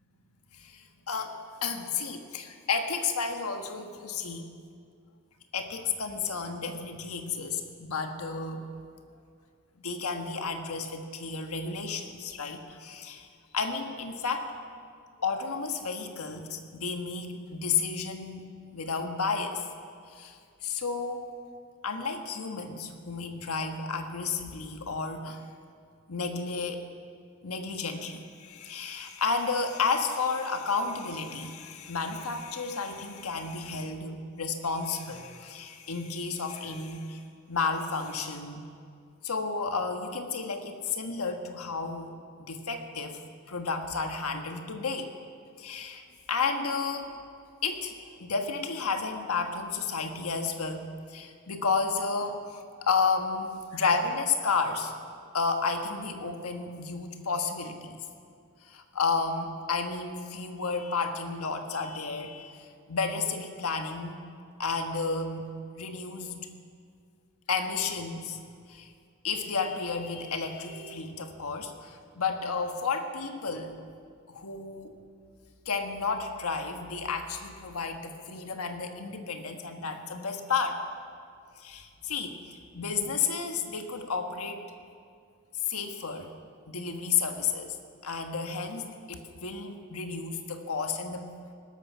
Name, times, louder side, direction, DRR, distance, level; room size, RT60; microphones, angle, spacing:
voice 1, 0.6-4.5 5.5-8.7 9.8-13.3 13.5-14.5 15.2-19.7 20.1-21.3 21.8-25.4 26.1-26.8 27.4-37.2 37.5-38.6 39.2-42.1 42.5-43.2 43.5-45.1 45.6-47.2 47.6-47.9 48.2-52.4 52.8-54.9 55.3-58.0 58.7-64.1 64.6-65.5 65.7-66.4 67.5-68.4 68.7-68.9 69.2-73.7 74.3-74.9 75.6-80.8 81.6-82.3 82.7-84.6 85.6-86.3 86.7-87.8 88.0-91.3, left 4 dB, 90° left, 5 dB, 1.4 m, -32 dB
19.0 x 13.0 x 5.6 m, 2.3 s
head